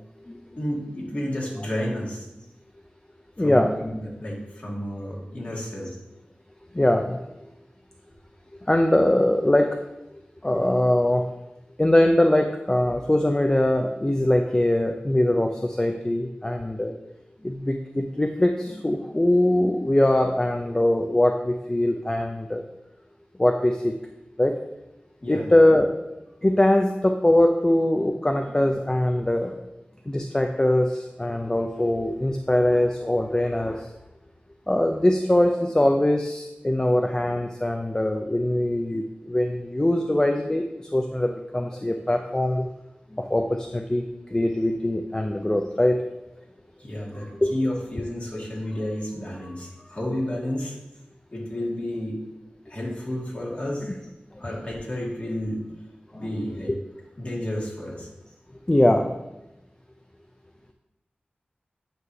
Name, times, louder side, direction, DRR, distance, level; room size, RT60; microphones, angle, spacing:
voice 1, 0.6-2.3 3.4-5.9 25.2-25.5 46.8-50.8 51.3-52.2 52.7-53.9 54.4-55.7 56.1-56.7 57.2-58.1, left 1 dB, 35° left, -3 dB, 2.1 m, -31 dB
voice 2, 3.4-3.7 5.8-5.9 6.7-7.2 8.7-9.8 10.4-11.3 11.8-16.9 17.4-22.6 23.4-23.9 24.4-24.5 25.3-25.9 26.4-29.6 30.1-33.9 34.7-42.7 43.1-44.0 44.3-46.0 47.4-47.5 53.5-53.6 54.4-54.5 56.1-56.8 58.7-59.1, left 1 dB, 20° left, 4 dB, 0.5 m, -22 dB
9.1 x 3.2 x 5.5 m, 0.96 s
wide cardioid pair, 65°, 4 cm